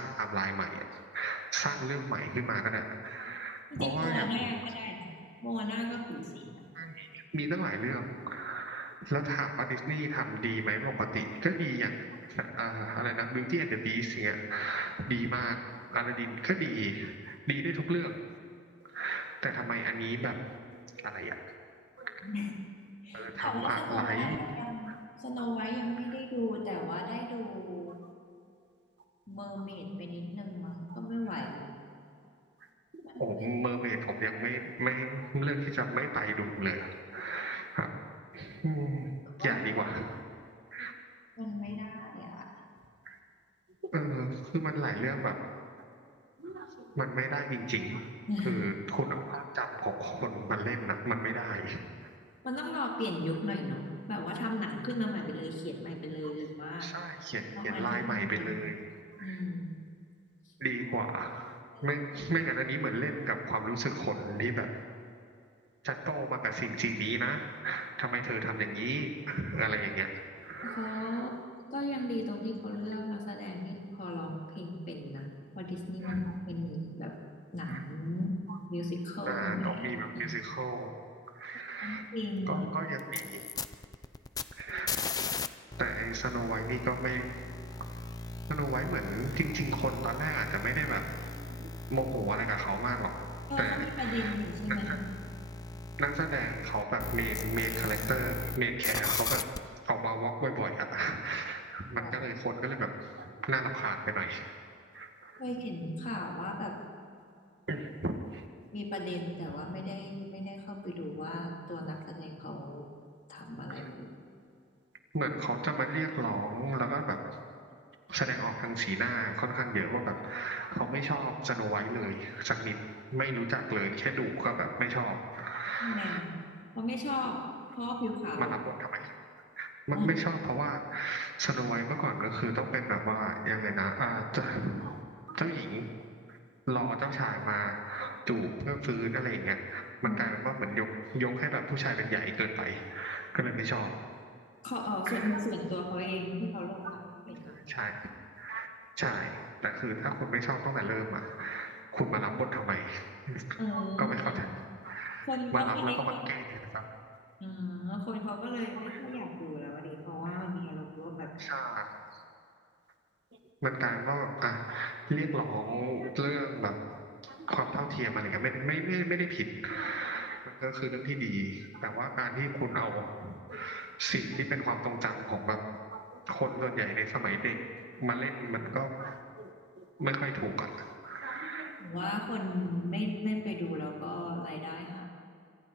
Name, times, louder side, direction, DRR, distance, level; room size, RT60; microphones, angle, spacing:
voice 1, 0.0-4.5 6.1-6.2 6.7-18.2 18.9-20.4 20.7-21.3 22.0-22.2 23.1-24.4 31.4-31.5 33.2-37.9 38.3-39.1 39.4-40.2 40.7-40.9 41.7-41.8 43.1-43.2 43.9-45.4 46.4-48.1 48.4-51.9 56.2-56.3 56.8-58.8 59.2-59.4 60.6-64.7 65.8-70.1 70.4-71.3 76.0-76.3 77.7-77.8 79.2-80.9 81.4-82.1 82.5-83.4 84.5-84.9 85.8-87.3 88.5-93.1 93.6-94.4 94.7-95.0 96.0-99.4 99.8-102.9 103.2-104.5 104.9-105.4 107.7-108.4 113.7-113.9 115.1-117.2 118.1-122.8 123.1-126.2 128.4-129.1 129.6-135.0 135.3-135.9 136.3-136.4 136.7-143.9 145.1-145.4 146.8-146.9 147.4-147.9 148.4-148.7 149.0-154.5 154.8-155.3 155.5-156.8 158.8-159.0 161.4-161.9 163.6-166.8 167.2-175.6 175.9-177.6 178.0-179.5 179.8-181.9, right 2 dB, 75° right, 4 dB, 2.1 m, -33 dB
voice 2, 3.7-5.1 5.4-6.7 19.5-19.6 22.2-22.5 23.0-28.0 29.3-31.7 33.0-33.1 39.4-39.6 41.4-42.6 48.3-48.6 52.4-56.9 57.6-58.6 59.2-59.8 61.7-61.9 70.6-71.3 71.7-77.1 77.5-78.3 78.7-80.6 81.8-82.7 93.5-95.0 101.9-102.2 105.4-106.8 108.7-112.9 113.3-114.1 125.8-126.3 126.8-127.4 127.7-128.5 129.9-130.1 140.1-140.2 144.6-147.8 153.6-154.4 155.2-156.2 157.4-161.5 181.8-185.1, left 1 dB, 45° left, -1 dB, 3.8 m, -36 dB
sound 1, 83.0-85.5 85.7-98.6 98.8-99.6, left 4 dB, 20° left, 0.7 m, -38 dB
27.5 x 26.5 x 4.5 m, 2.3 s
head